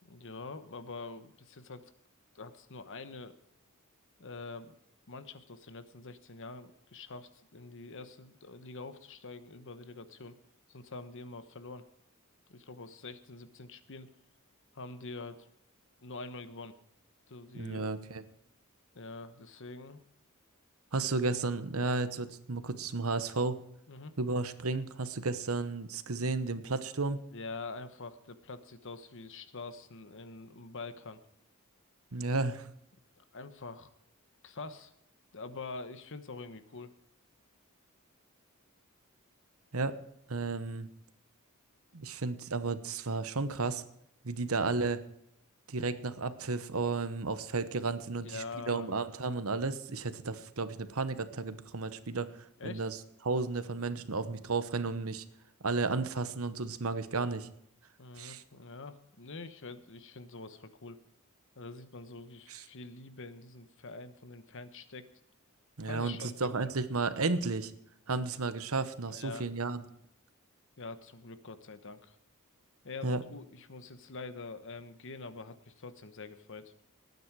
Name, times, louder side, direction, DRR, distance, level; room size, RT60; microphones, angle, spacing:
voice 1, 0.0-1.9 2.3-3.3 4.2-4.7 5.1-10.4 10.7-11.8 12.5-14.1 14.7-15.5 16.0-16.7 17.3-17.9 18.9-20.0 23.9-24.1 27.3-31.2 33.2-33.9 34.4-34.9 35.3-36.9 48.1-49.0 52.6-52.8 58.0-61.0 61.5-65.0 65.8-66.5 69.1-69.5 70.8-72.2 72.8-76.7, left 3 dB, 60° left, 11 dB, 1.1 m, -45 dB
voice 2, 17.5-18.2 20.9-23.6 24.2-27.2 32.1-32.7 39.7-39.9 40.3-40.9 41.9-43.8 44.2-45.0 45.7-52.3 52.6-53.0 53.2-55.2 55.6-57.5 58.2-58.4 62.5-62.6 65.8-67.7 68.1-69.8 73.0-73.2, right 3 dB, 70° right, 12 dB, 1.0 m, -33 dB
19.5 x 9.5 x 4.8 m, 0.77 s
head